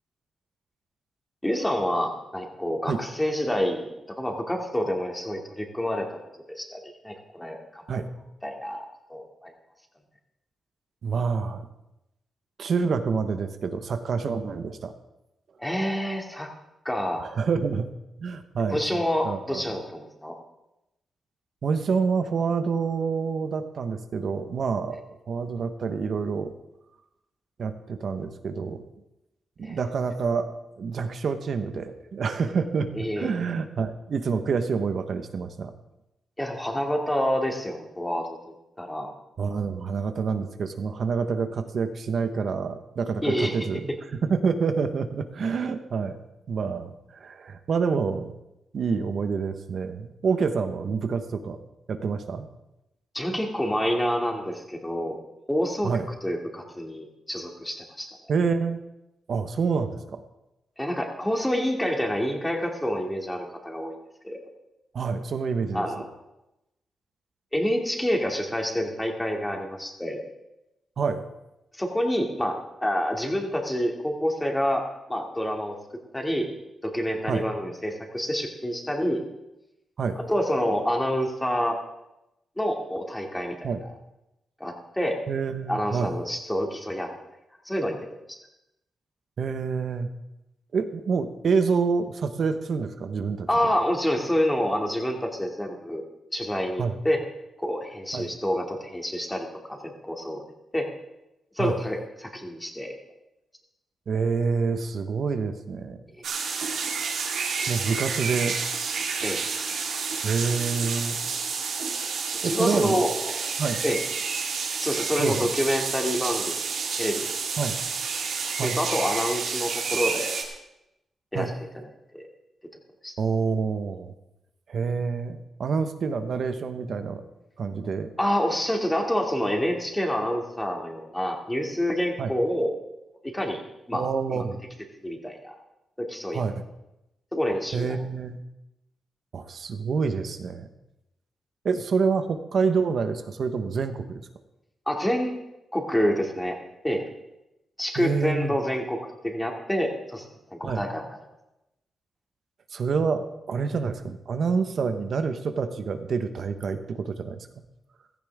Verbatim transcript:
ゆいさんは何かこうはい。学生時代とか、まあ部活動でもすごい取り組まれたことでしたり、何かこれ頑張はい。ったみたいなことありますかね。まあ、中学までですけど、サッカー少年でした。えー、サッカー。えはい。ポジションはどちらだったんですか？ポジションはフォワードだったんですけど、まあ、フォワードだったりいろいろやってたんですけど、なかなか弱小チームで えええはい。いつも悔しい思いばかりしてました。いや、でも花形ですよ、フォワードと言ったら。まあ、でも花形なんですけど、その花形が活躍しないから、なかなか勝てず。ええはい。まあ、まあでも、いい思い出ですね。OK さんは部活とかやってました？は自分結構マイナーなんですけど、放送局とい。いう部活に所属してましたえね。え、あ、そうなんですか。え、なんか放送委員会みたいな委員会活動のイメージある方が多いんですけれど、はい、そのイメージです。あの、エヌエイチケー が主催している大会がありまして、はい。そこに、まあ、あー自分たち高校生が、まあ、ドラマを作ったり、ドキュメンタリー番はい。組を制作して出品したり、はい。あとはそのアナウンサーの大会みたいなのはい。があって、ええ、アナウンサーのは質を競い合うみたいな、そういうのに出てました。い。ええ、え、もう映像撮影するんですか、自分たちで？ああ、もちろんそういうのをあの自分たちで全部取材に行っはい。て、こう編集し、はい。動画撮って編集したりとか、全部構想で行って、それをたは作品にして、い。ええ、すごいですね。もう部活で。で、ええ、え、自分はその、それはもう、はい。ええ、そうですね、それのドキュどうぞ。メンタリー番組、テレビ、はい。それとあとははアナウンスのところでい。やらせていはい。ただいてっていうところでした。おー。へえ。アナウンスっていうのはナレーションみたいな感じで。ああ、おっしゃるとり、あとはその エヌエイチケー のアナウンサーのようなニュース原稿はい。をいかに、まあ、うまく適おー。切にみたいな、競い合う。はそこ練い。へ習を。え。あ、すごいですね。え、それは北海道内ですか、それとも全国ですか？あ、全国ですね。ええ。地へ区全土え。全国っていうふうにあって、そうですね。全国大会はい。もあります。それは、あれじゃないですか。アナウンサーになる人たちが出る大会ってことじゃないですか。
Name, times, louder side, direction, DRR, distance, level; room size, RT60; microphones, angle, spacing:
voice 1, 1.4-6.2 6.6-7.8 8.4-8.8 9.1-9.5 15.6-16.5 16.8-17.2 18.7-20.4 29.6-29.8 32.9-33.4 36.4-39.1 43.2-43.7 53.1-55.2 55.5-55.9 56.2-58.1 60.8-64.0 64.2-64.4 65.7-66.1 67.5-70.2 71.7-75.8 76.1-76.5 76.8-79.2 80.2-81.8 82.6-83.7 84.6-85.2 85.7-87.1 87.6-88.0 88.3-88.4 93.5-96.0 96.3-97.2 97.6-100.4 100.7-100.9 101.6-102.9 106.2-106.3 109.2-109.4 112.3-113.5 113.8-114.0 114.8-116.6 117.0-117.3 118.6-120.4 121.3-121.9 122.1-122.2 123.0-123.1 128.2-132.8 133.2-133.6 133.9-134.5 135.0-135.5 136.0-136.5 137.3-138.0 144.9-145.3 145.7-146.6 146.8-147.0 147.8-151.0, equal, 10° left, 2 dB, 2.5 m, -28 dB
voice 2, 11.0-11.6 12.6-14.9 17.3-17.9 18.2-19.6 21.6-26.5 27.6-28.8 29.6-30.5 30.8-35.7 39.4-43.9 44.1-46.2 46.5-48.3 48.7-51.6 51.9-52.5 55.8-56.1 58.3-58.8 59.3-60.2 64.9-65.8 71.0-71.2 77.3-77.5 80.0-80.2 83.6-83.8 85.3-86.1 89.4-90.1 90.7-93.5 96.8-97.0 98.1-98.3 101.6-101.7 104.1-106.0 107.7-108.5 110.2-111.2 112.4-113.0 113.6-113.8 115.2-115.4 117.6-117.8 118.6-118.8 121.3-121.5 123.2-124.1 124.7-127.2 127.6-128.1 132.2-132.3 133.9-134.6 136.3-136.5 137.7-138.4 139.3-140.7 141.6-144.2 148.0-148.6 150.6-150.9 152.7-157.5, right 5 dB, 65° right, 9 dB, 1.1 m, -27 dB
sound 1, 106.2-120.4, right 5 dB, 80° right, 2.4 m, -30 dB
15.5 x 14.5 x 3.6 m, 0.91 s
cardioid pair, 80°, 0 cm